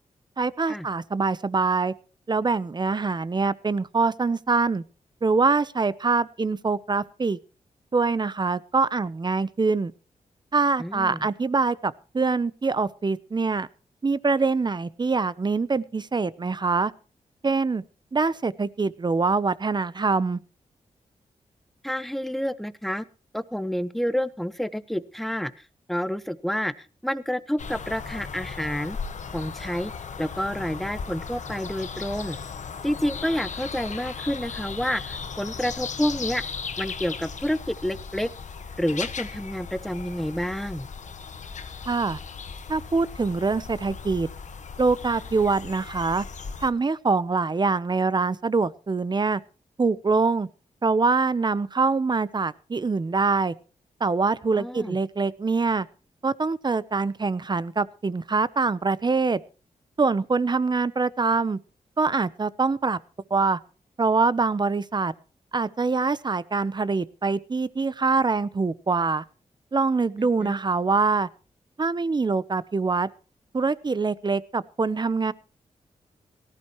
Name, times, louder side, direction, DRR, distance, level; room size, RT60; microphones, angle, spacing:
voice 1, 0.4-1.9 2.3-4.8 5.2-7.4 7.9-9.9 10.5-13.7 14.0-16.9 17.4-17.8 18.1-20.4 41.9-42.2 42.7-44.3 44.8-46.2 46.6-49.4 49.8-50.5 50.8-53.5 54.0-55.9 56.2-59.4 60.0-61.6 62.0-63.0 63.3-63.6 64.0-65.1 65.5-69.2 69.7-71.3 71.8-73.1 73.5-75.3, right 4 dB, 35° right, 18 dB, 0.8 m, -24 dB
voice 2, 10.8-11.3 21.8-23.1 23.3-25.5 25.9-29.0 29.3-29.9 30.2-32.4 32.8-36.4 36.8-38.3 38.8-40.9 54.5-55.0 70.2-70.5, equal, ahead, 13 dB, 1.1 m, -29 dB
sound 1, 27.6-46.7, left 5 dB, 65° left, 1.3 m, -37 dB
18.5 x 14.0 x 3.0 m, 0.36 s
cardioid pair, 75°, 14 cm